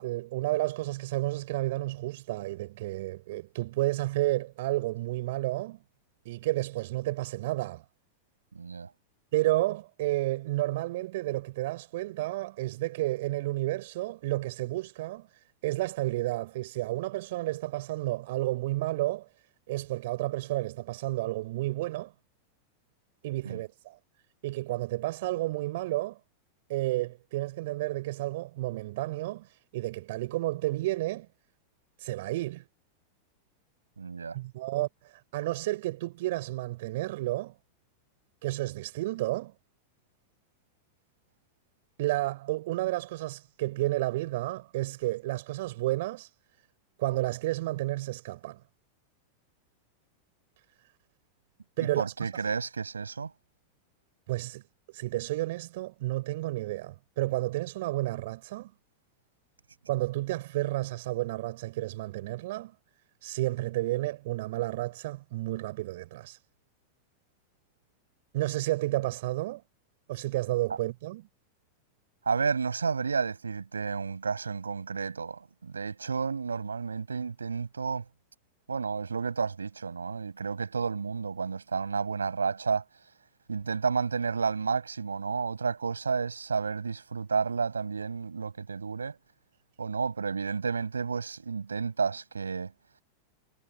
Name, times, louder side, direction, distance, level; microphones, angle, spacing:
voice 1, 0.0-5.8 6.2-7.8 9.3-15.3 15.6-19.3 19.7-22.1 23.2-24.0 24.4-26.2 26.7-29.5 29.7-31.3 32.0-32.6 34.3-34.9 35.3-37.5 38.4-39.5 42.0-46.3 47.0-48.6 51.8-52.3 54.3-54.6 54.9-58.7 59.9-62.7 63.2-66.4 68.3-69.6 70.1-71.3, right 17 dB, 60° right, 4.8 m, -31 dB
voice 2, 8.5-8.9 23.4-23.6 34.0-34.4 51.8-53.3 72.2-78.0 78.7-82.8 83.5-89.2 89.8-92.7, right 5 dB, 85° right, 6.6 m, -31 dB
figure-of-eight pair, 90°, 0 cm